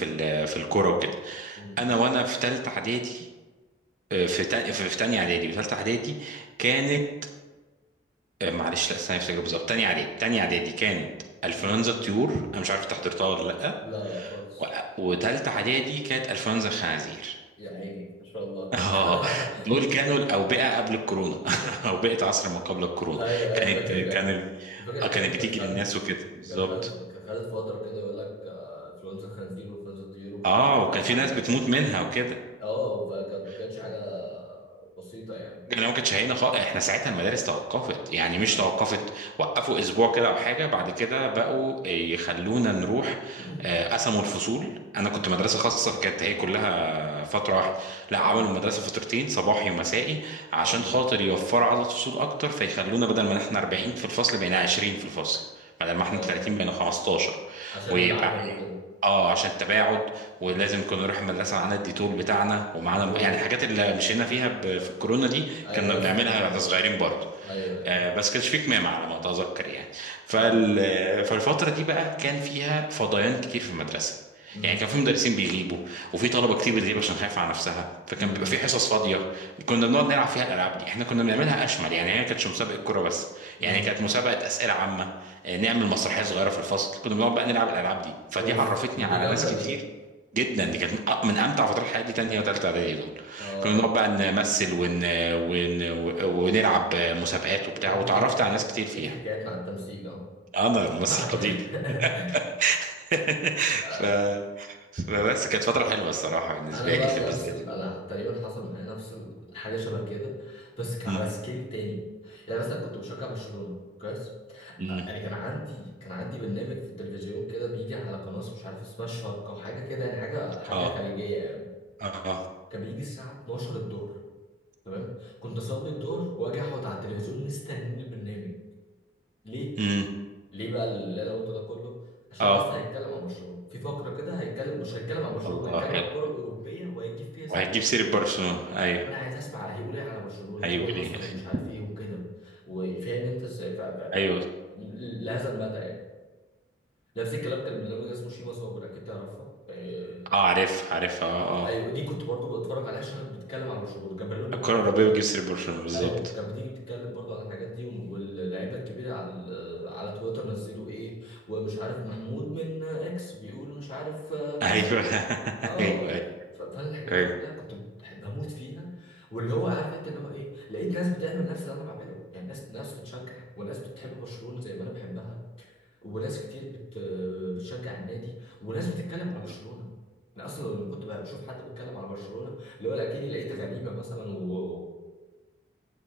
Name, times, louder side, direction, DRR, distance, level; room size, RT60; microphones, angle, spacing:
voice 1, 0.0-3.3 4.1-7.0 8.4-11.1 11.4-13.7 14.2-14.3 14.6-17.4 18.7-24.9 25.1-26.7 30.4-32.4 35.7-58.6 59.0-89.8 90.3-99.1 100.5-101.6 102.0-102.1 102.6-107.4 111.1-111.2 114.8-115.1 120.7-120.9 122.0-122.5 129.8-130.0 132.4-132.6 135.4-136.0 137.5-139.1 140.6-141.4 144.1-144.4 150.3-151.7 154.6-156.1 164.6-166.2 167.1-167.3, right 3 dB, 45° right, 5 dB, 0.6 m, -26 dB
voice 2, 13.8-14.7 17.6-19.6 23.2-24.4 24.8-26.0 26.5-30.5 30.9-31.7 32.6-35.6 38.4-38.7 43.4-43.7 45.1-45.3 48.2-48.4 50.6-50.9 56.1-56.4 57.7-58.8 60.4-60.7 62.9-63.5 65.6-66.8 67.4-68.0 70.3-70.7 74.5-74.8 78.1-78.5 83.6-83.8 88.4-88.7 89.0-89.7 90.6-90.8 93.4-93.9 97.7-100.2 101.1-102.4 103.8-104.1 106.7-121.6 122.7-124.2 124.9-128.5 129.4-129.8 130.5-132.0 132.3-138.2 139.1-144.2 144.7-146.0 147.1-150.3 151.6-155.2 155.9-164.9 165.6-166.2 166.6-175.7 176.0-179.9 180.4-184.8, equal, 35° left, -5 dB, 2.0 m, -34 dB
8.3 x 7.6 x 3.4 m, 1.2 s
head